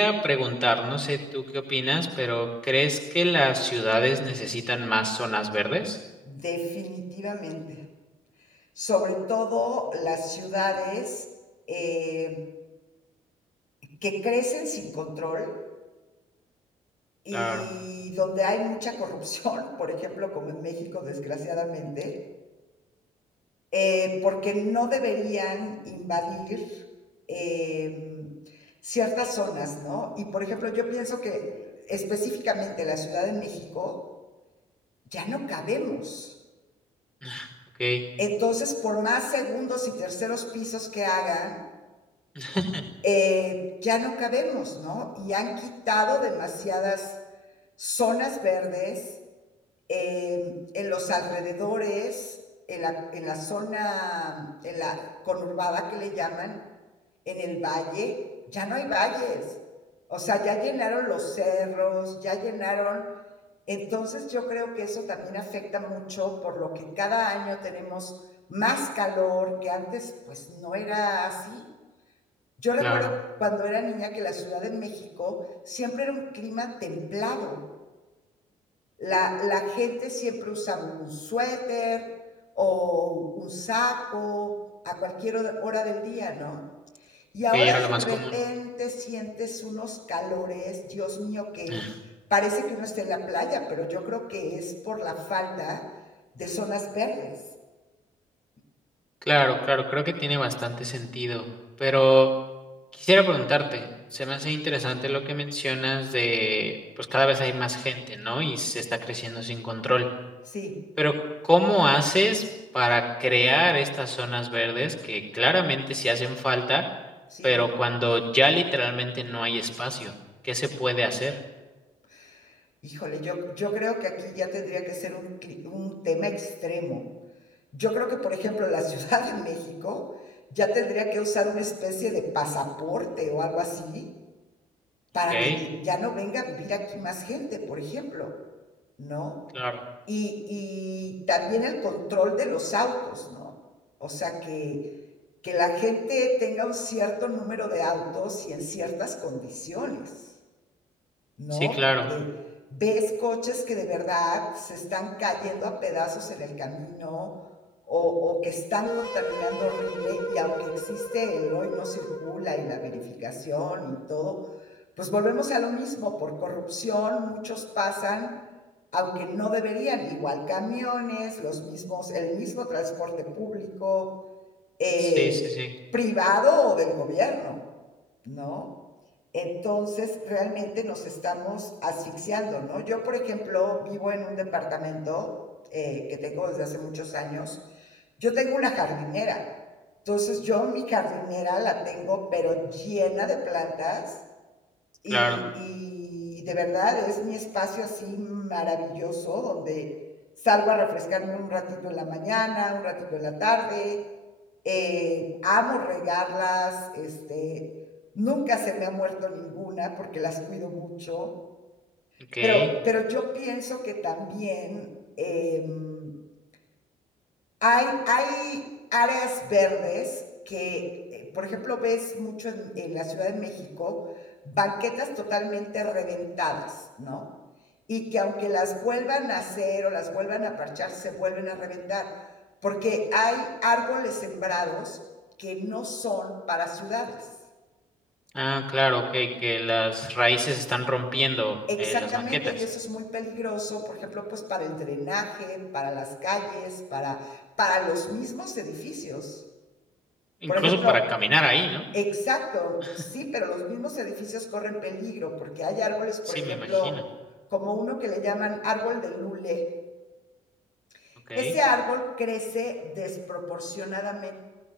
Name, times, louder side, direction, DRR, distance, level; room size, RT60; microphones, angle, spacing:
voice 1, 0.0-6.0 17.3-17.6 37.2-37.5 37.8-38.0 42.3-42.9 72.8-73.0 87.5-88.4 91.7-91.9 99.3-101.5 101.8-102.3 102.9-106.8 107.1-110.1 111.0-111.1 111.4-112.4 112.7-116.8 117.4-120.1 120.4-121.4 135.3-135.6 139.5-139.8 151.5-152.1 175.0-175.7 195.1-195.4 212.3-212.7 238.3-242.4 250.4-250.8 251.2-251.9 252.8-252.9 256.3-257.0 261.3-261.5, equal, 5° left, 3 dB, 4.8 m, -25 dB
voice 2, 6.3-7.8 8.8-11.2 11.7-12.4 14.0-15.5 17.3-22.1 23.7-26.8 27.3-28.3 28.8-34.0 35.1-36.3 38.2-41.6 43.0-43.6 43.8-47.1 47.8-49.1 49.9-52.4 52.7-56.6 57.3-58.1 58.5-59.4 60.1-63.0 63.7-68.1 68.5-71.6 72.6-73.1 73.4-75.4 75.7-77.6 79.0-82.0 82.6-84.5 84.8-86.6 87.3-91.8 92.3-95.8 96.4-97.3 110.5-110.8 117.3-117.5 122.1-122.4 122.8-127.0 127.8-130.0 130.6-134.0 135.1-138.3 139.0-139.3 140.1-143.5 144.0-144.8 145.4-150.0 151.4-151.8 152.1-152.2 152.7-157.3 157.9-164.4 165.0-168.3 168.9-174.1 174.8-175.4 175.9-177.6 178.3-178.7 179.3-185.3 185.7-187.9 188.2-189.4 190.1-194.0 195.0-199.9 200.4-204.0 204.6-207.6 208.1-211.3 212.4-214.9 215.2-216.1 217.6-218.6 218.9-220.2 220.5-220.9 221.1-224.0 224.4-227.3 227.9-232.1 232.6-235.0 235.4-237.2 241.7-249.4 250.5-251.0 251.9-256.9 257.5-259.6 261.3-264.3, left 3 dB, 50° left, 1 dB, 7.3 m, -28 dB
sound 1, 158.8-163.2, equal, 25° left, 2.7 m, -33 dB
23.0 x 18.0 x 7.4 m, 1.2 s
hypercardioid pair, 45°, 17 cm